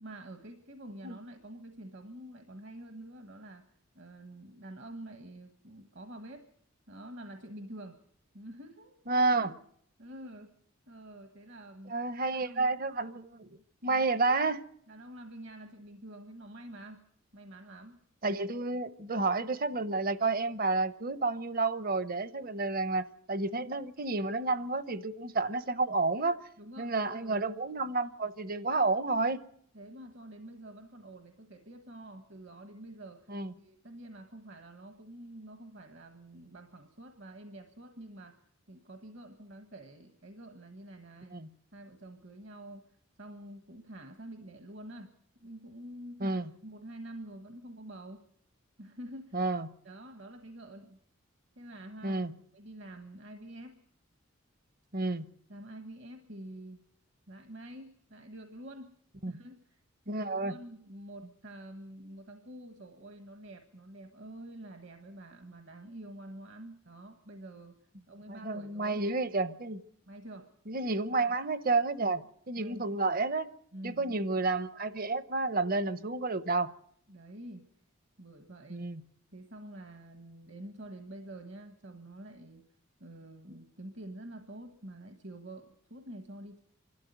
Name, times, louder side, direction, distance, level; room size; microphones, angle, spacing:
voice 1, 0.0-3.7 3.9-6.5 6.9-8.0 8.3-9.6 10.0-10.5 10.9-12.0 12.4-12.7 13.8-14.1 14.9-17.0 17.3-18.0 26.6-27.4 29.7-33.3 33.6-38.4 38.7-41.4 41.7-42.9 43.2-45.1 45.4-48.2 48.8-49.4 49.8-51.0 51.6-52.2 52.5-53.8 55.5-56.8 57.3-59.0 59.3-59.8 60.1-67.8 68.1-69.0 70.1-70.5 71.2-71.3 72.6-72.9 73.7-74.3 77.1-77.7 78.2-78.9 79.3-82.7 83.0-86.6, right 1 dB, 60° right, 1.3 m, -47 dB
voice 2, 9.1-9.5 11.9-13.5 13.8-14.6 18.2-26.4 26.8-29.4 33.3-33.5 41.3-41.5 46.2-46.5 49.3-49.7 52.0-52.3 54.9-55.2 59.2-59.3 60.1-60.6 68.3-69.8 70.7-72.2 72.5-73.5 73.8-76.7 78.7-79.0, right 3 dB, 45° right, 0.8 m, -30 dB
26.0 x 13.0 x 9.4 m
head